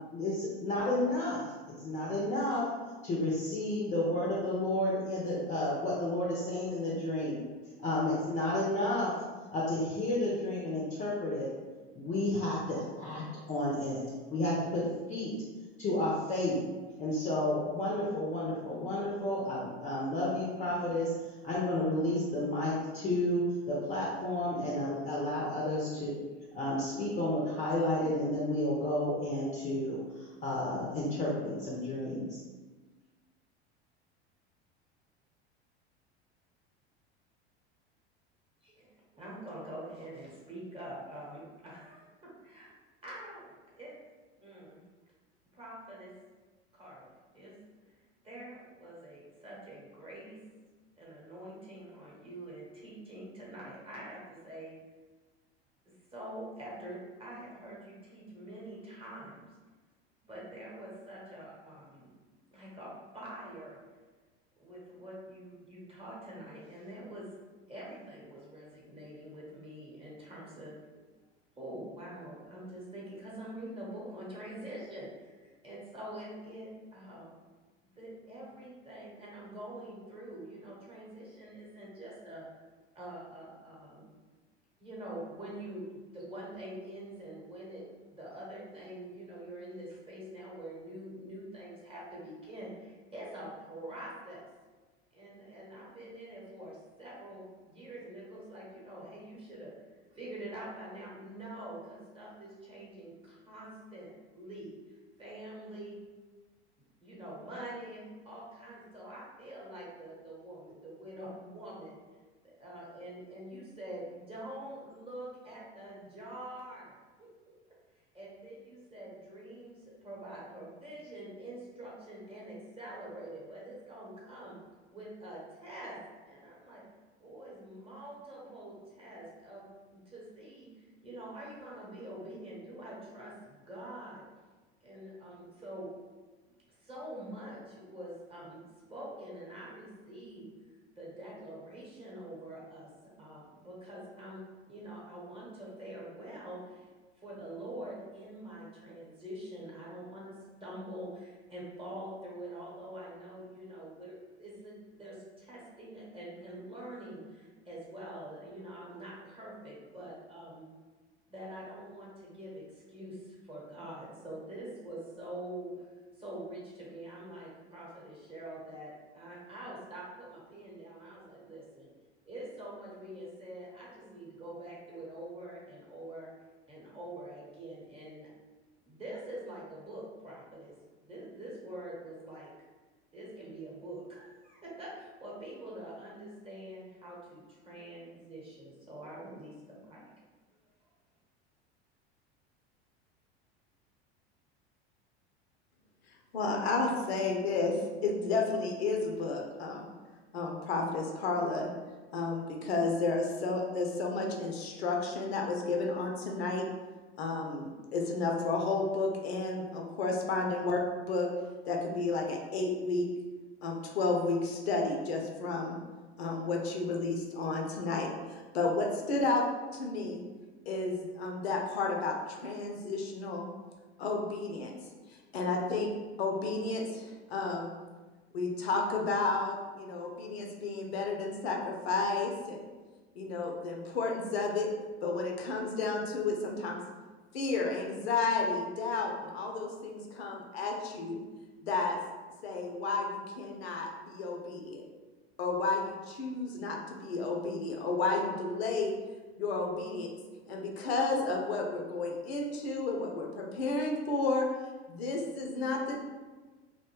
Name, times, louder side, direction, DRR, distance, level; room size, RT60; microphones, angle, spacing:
voice 1, 0.1-1.4 1.8-2.6 3.0-7.4 7.8-9.1 9.5-11.5 11.9-13.2 13.5-14.0 14.3-15.3 15.8-16.6 17.0-21.1 21.4-26.1 26.5-32.4, left 1 dB, 20° left, -5 dB, 0.5 m, -31 dB
voice 2, 38.6-42.7 43.0-44.0 44.4-44.8 45.5-46.1 46.7-47.6 47.8-48.0 48.2-50.4 51.0-54.8 55.8-59.5 60.3-62.1 62.5-63.8 64.6-67.3 67.7-71.1 71.6-77.3 77.9-82.5 82.9-84.1 84.8-87.9 88.1-94.4 95.1-99.7 100.1-106.0 107.0-112.0 112.4-116.9 117.2-117.3 118.1-124.6 124.9-126.0 126.3-126.8 127.2-134.3 134.8-135.9 136.8-138.6 138.9-140.5 141.0-142.9 143.2-144.4 144.7-146.9 147.2-160.7 161.3-171.9 172.3-176.3 176.7-178.3 178.8-180.8 181.0-182.5 183.1-190.1, right 1 dB, 15° right, -6 dB, 1.0 m, -45 dB
voice 3, 196.3-199.9 200.3-201.7 202.1-206.6 207.2-211.3 211.6-213.1 213.6-215.8 216.2-219.5 219.7-220.2 220.7-223.5 224.0-224.7 225.3-225.9 226.2-227.7 228.3-232.6 233.2-234.7 235.0-236.8 237.3-241.2 241.6-242.0 242.4-244.8 245.4-248.9 249.4-250.1 250.5-254.5 254.9-256.0, left 3 dB, 70° left, 1 dB, 0.5 m, -32 dB
2.6 x 2.1 x 2.9 m, 1.3 s
figure-of-eight pair, 80°, 33 cm